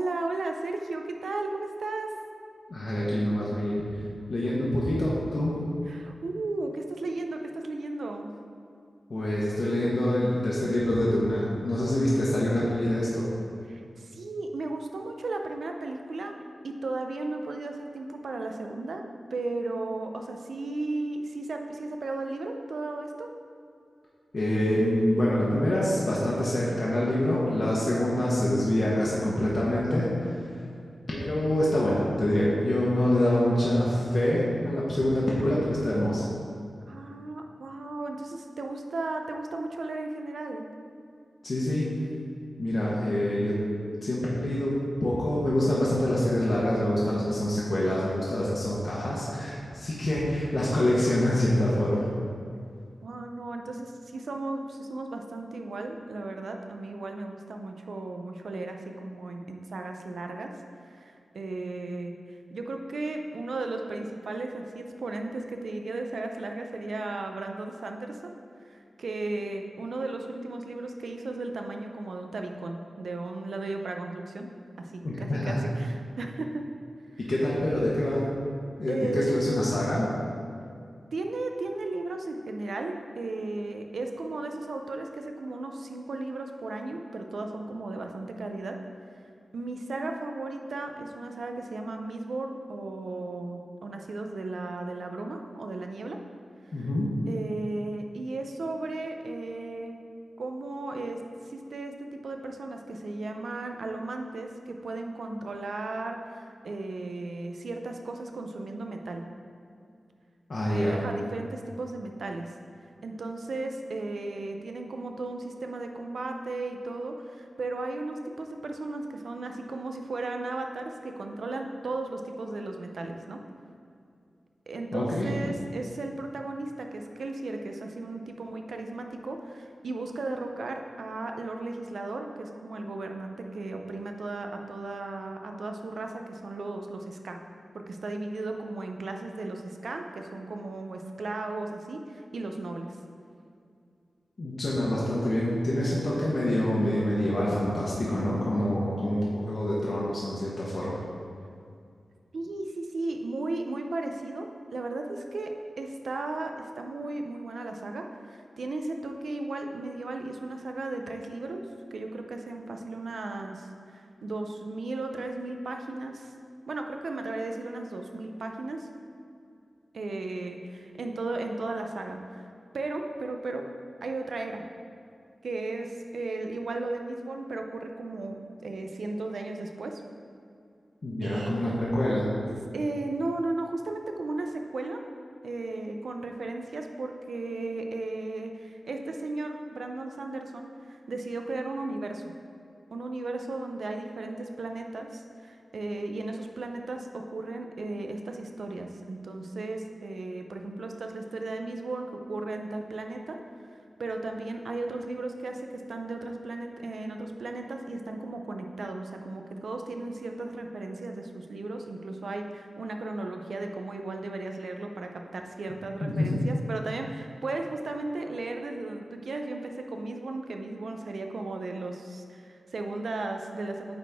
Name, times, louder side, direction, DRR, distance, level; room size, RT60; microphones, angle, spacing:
voice 1, 0.0-2.1 5.9-8.3 13.7-16.4 16.6-19.0 19.3-23.3 36.9-40.6 53.0-60.5 60.9-62.2 62.5-68.3 68.7-74.5 74.8-76.6 78.9-79.6 81.1-88.8 89.5-96.2 96.8-96.9 97.3-99.9 100.4-101.2 101.4-109.2 110.7-112.5 113.0-123.4 124.7-137.4 137.7-142.9 152.3-161.6 161.9-166.3 166.7-168.9 169.9-172.4 172.7-173.6 174.0-174.6 175.4-180.0 181.2-181.7 182.7-185.0 185.4-192.2 192.9-203.4 204.0-224.0, right 2 dB, 75° right, 4 dB, 0.5 m, -35 dB
voice 2, 2.7-3.8 4.3-5.6 9.1-13.3 24.3-30.4 31.1-36.2 41.4-41.9 42.6-43.6 44.0-52.1 75.0-75.6 77.3-78.2 78.8-80.1 96.7-97.1 110.5-111.0 124.9-125.3 144.4-151.0 181.0-182.3 216.0-216.4, left 1 dB, 50° left, -7 dB, 1.0 m, -26 dB
8.8 x 4.1 x 3.5 m, 2.3 s
wide cardioid pair, 130°, 0 cm